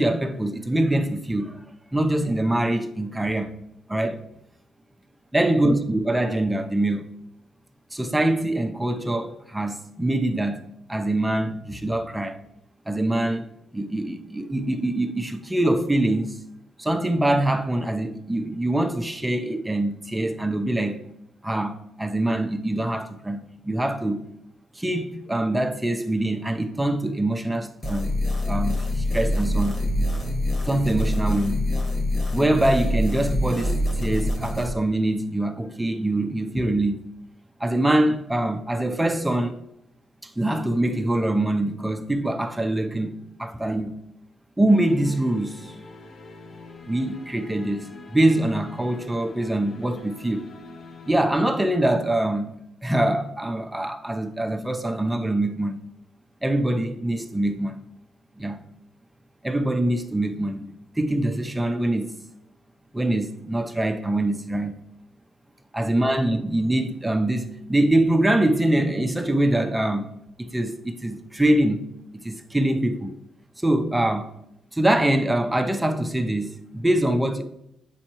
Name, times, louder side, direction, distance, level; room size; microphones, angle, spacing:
voice 1, 0.0-1.6 1.9-3.5 3.9-4.2 5.3-7.1 7.9-10.6 10.9-12.4 12.9-13.5 13.7-16.4 16.8-21.0 21.4-24.2 24.8-28.1 28.4-29.8 30.6-31.6 32.3-37.0 37.6-39.6 40.2-43.9 44.6-45.7 46.9-50.5 51.1-52.5 52.8-55.8 56.4-57.8 58.4-58.6 59.4-60.6 61.0-62.1 62.9-64.7 65.7-70.1 70.4-71.8 72.1-73.1 73.6-74.3 74.7-77.4, right 1 dB, 10° right, 0.6 m, -24 dB
sound 1, 27.8-34.7, left 1 dB, 30° left, 1.5 m, -25 dB
sound 2, 44.7-51.1, left 3 dB, 50° left, 0.8 m, -44 dB
7.8 x 5.4 x 3.0 m
cardioid pair, 90°, 0 cm